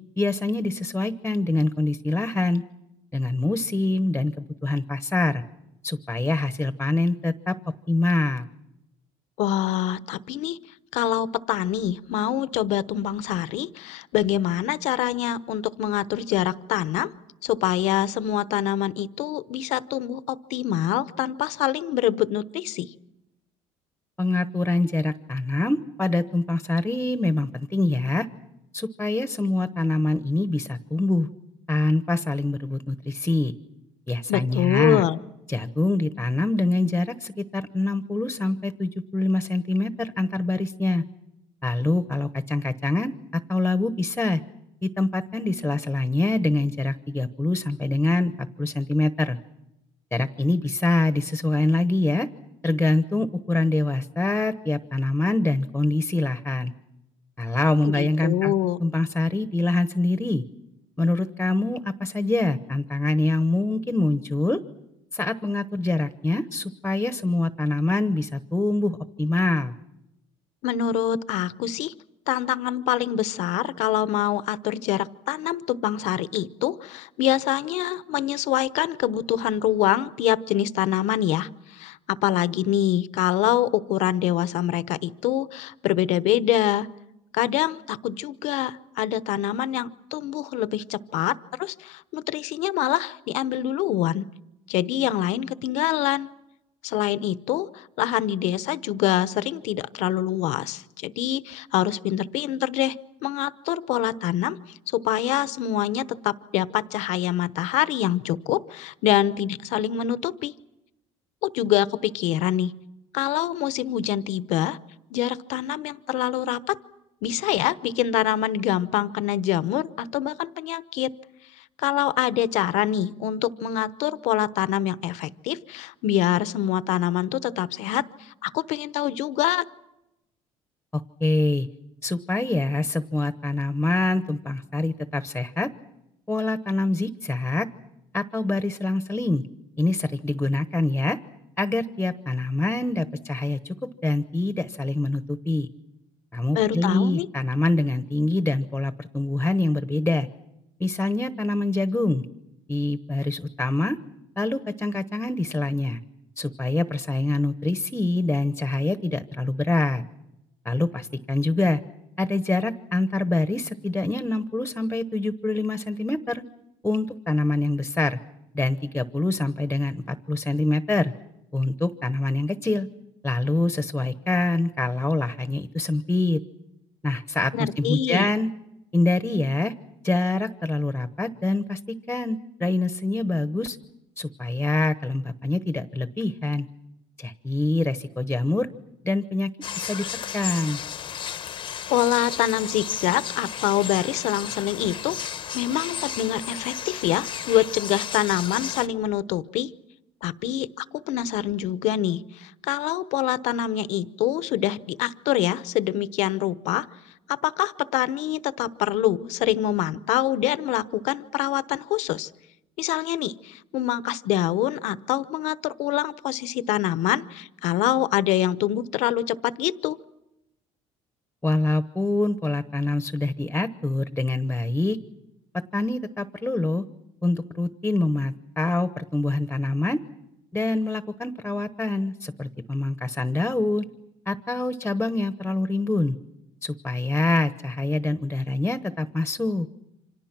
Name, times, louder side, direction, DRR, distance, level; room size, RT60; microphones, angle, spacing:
voice 1, 0.2-2.6 3.1-5.4 5.8-7.6 7.9-8.5 24.2-28.3 28.7-31.3 31.7-33.5 34.1-35.0 35.5-41.0 41.6-44.4 44.8-48.3 48.6-49.4 50.1-52.3 52.6-56.7 57.4-58.5 58.8-60.4 61.0-64.6 65.1-69.7 130.9-131.7 132.0-135.7 136.3-137.7 138.1-139.4 139.8-141.2 141.6-143.7 144.0-145.7 146.3-150.3 150.8-152.2 152.7-154.0 154.4-156.0 156.4-160.0 160.6-161.8 162.2-166.4 166.8-168.2 168.5-171.1 171.5-172.9 173.2-176.4 177.0-178.5 178.9-179.7 180.0-183.8 184.2-186.7 187.2-188.7 189.0-189.5 189.8-190.0 190.3-190.8 221.4-225.0 225.7-226.8 227.2-230.0 230.5-233.8 234.3-236.2 236.6-239.7, left 2 dB, 10° left, 11 dB, 1.0 m, -25 dB
voice 2, 9.4-10.6 10.9-17.1 17.4-22.9 34.3-35.2 57.8-58.8 70.6-71.9 72.3-86.9 87.3-94.2 94.7-96.3 96.8-103.0 103.2-104.6 104.9-110.5 111.4-112.7 113.1-114.8 115.1-116.8 117.2-121.1 121.8-129.6 146.6-147.3 177.5-178.3 191.9-199.7 200.2-206.9 207.3-212.3 212.8-220.0, left 13 dB, 75° left, 15 dB, 0.9 m, -25 dB
sound 1, 189.6-198.9, left 9 dB, 45° left, 0.9 m, -34 dB
29.0 x 26.0 x 6.0 m, 0.90 s
cardioid pair, 110°, 12 cm